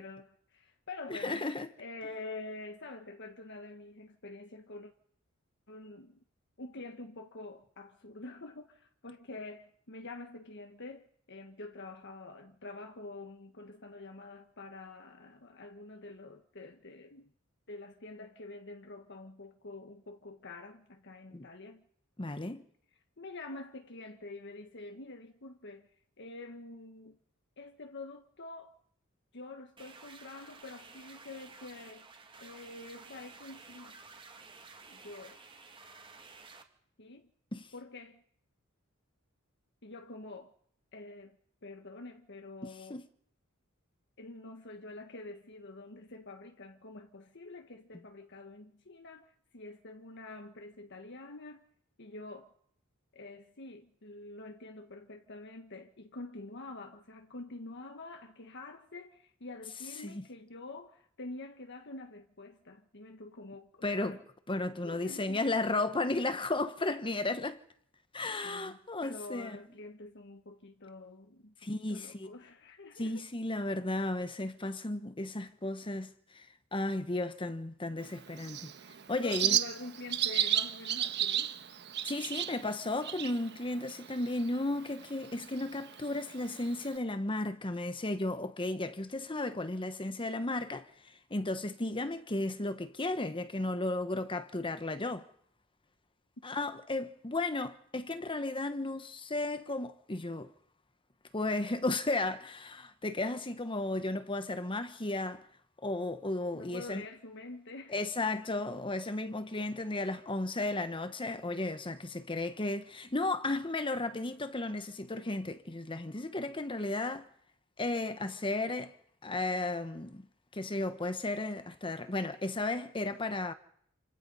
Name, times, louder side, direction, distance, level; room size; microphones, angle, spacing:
voice 1, 0.0-1.4 1.8-4.9 5.7-6.2 6.6-17.3 17.7-21.9 23.2-27.2 27.6-28.8 29.3-32.1 32.4-34.0 34.9-35.4 37.0-37.3 37.7-38.2 39.8-40.5 40.9-41.4 41.6-43.0 44.2-51.7 52.0-52.5 53.1-64.2 64.8-65.4 68.4-71.5 71.9-73.3 79.2-81.5 106.5-108.0, left 2 dB, 60° left, 1.5 m, -47 dB
voice 2, 1.1-1.7 21.3-21.5 22.2-22.7 37.5-37.7 42.9-43.1 60.0-60.2 63.8-64.2 64.5-67.6 68.1-69.6 71.6-72.3 73.0-78.7 79.1-79.6 82.0-95.3 96.4-100.5 101.3-105.5 105.8-107.0 107.9-117.3 117.8-118.9 119.2-120.3 120.5-123.5, left 2 dB, 25° left, 1.1 m, -34 dB
sound 1, 29.8-36.6, right 4 dB, 25° right, 2.2 m, -53 dB
Bird, 78.0-87.0, right 11 dB, 55° right, 1.2 m, -35 dB
28.0 x 25.0 x 5.6 m
head